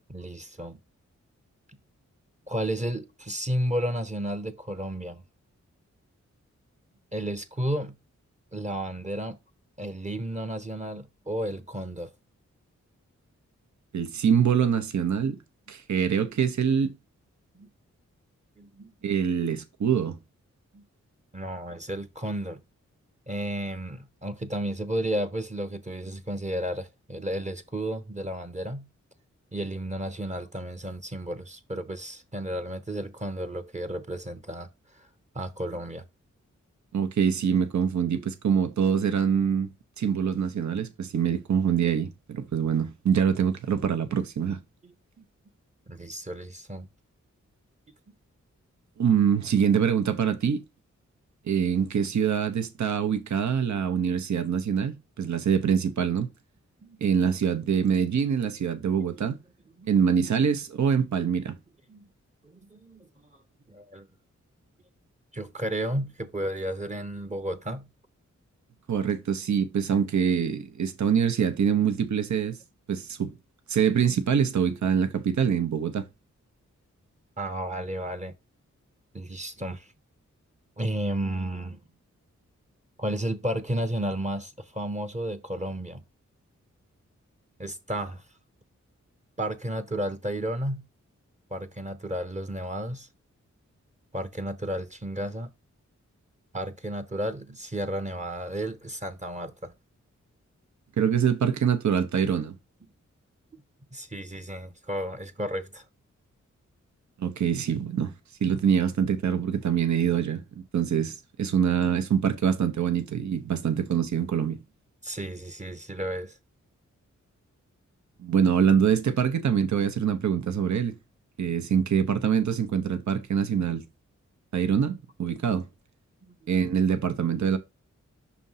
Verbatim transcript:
Listo. ¿Cuál es el símbolo nacional de Colombia? ¿El escudo, la bandera, el himno nacional o el cóndor? El símbolo nacional, creo que es el, el escudo. No, es el cóndor. Em, aunque también se podría, pues lo que tú dices, considerar el, el escudo de la bandera y el himno nacional también son símbolos, pero pues generalmente es el cóndor lo que representa a Colombia. Ok, sí, me confundí, pues como todos eran símbolos nacionales, pues sí me confundí ahí, pero pues bueno, ya lo tengo claro para la próxima. Listo, listo. Mm, siguiente pregunta para ti. ¿En qué ciudad está ubicada la Universidad Nacional? Pues la sede principal, ¿no? ¿En la ciudad de Medellín, en la ciudad de Bogotá, en Manizales o en Palmira? Yo creo que podría ser en Bogotá. Correcto, sí, pues aunque esta universidad tiene múltiples sedes, pues su sede principal está ubicada en la capital, en Bogotá. Ah, vale, vale. Listo. Em, ¿cuál es el parque nacional más famoso de Colombia? Está Parque Natural Tayrona, Parque Natural Los Nevados, Parque Natural Chingaza, Parque Natural Sierra Nevada del Santa Marta. Creo que es el Parque Natural Tayrona. Sí, sí, sí, co- es correcto. Ok, sí, bueno, sí lo tenía bastante claro porque también he ido allá. Entonces, es una, es un parque bastante bonito y bastante conocido en Colombia. Sí, sí, sí, sí lo es. Bueno, hablando de este parque, también te voy a hacer una pregunta sobre él, que es ¿en qué departamento se encuentra el Parque Nacional Tayrona ubicado? ¿En el departamento de la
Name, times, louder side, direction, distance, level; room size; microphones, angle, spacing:
voice 1, 0.1-0.8 2.5-5.2 7.1-8.0 8.5-9.4 9.8-12.1 17.5-17.7 18.6-18.9 20.7-20.8 21.3-22.6 23.3-28.9 29.5-34.7 34.9-35.1 35.3-36.0 44.8-44.9 45.2-45.3 45.9-46.9 56.8-57.0 59.2-59.3 59.8-59.9 61.9-62.1 62.4-63.4 63.7-64.1 65.3-67.9 77.4-78.3 79.1-79.9 80.8-81.8 83.0-86.0 87.6-88.2 89.4-90.9 91.5-93.1 94.1-95.5 96.5-99.7 102.1-102.2 103.9-105.8 115.0-116.4 126.2-126.5, right 1 dB, 25° right, 0.8 m, -32 dB
voice 2, 13.9-15.4 15.7-16.9 19.0-20.2 36.9-39.7 40.0-44.6 49.0-50.6 51.5-56.3 57.0-59.4 59.9-61.6 68.9-72.6 72.9-73.3 73.7-76.1 101.0-102.5 107.2-108.1 108.4-114.6 118.2-120.9 121.4-123.8 124.5-125.7 126.5-127.6, right 7 dB, 70° right, 0.8 m, -24 dB
6.1 x 2.8 x 5.6 m
cardioid pair, 45°, 30 cm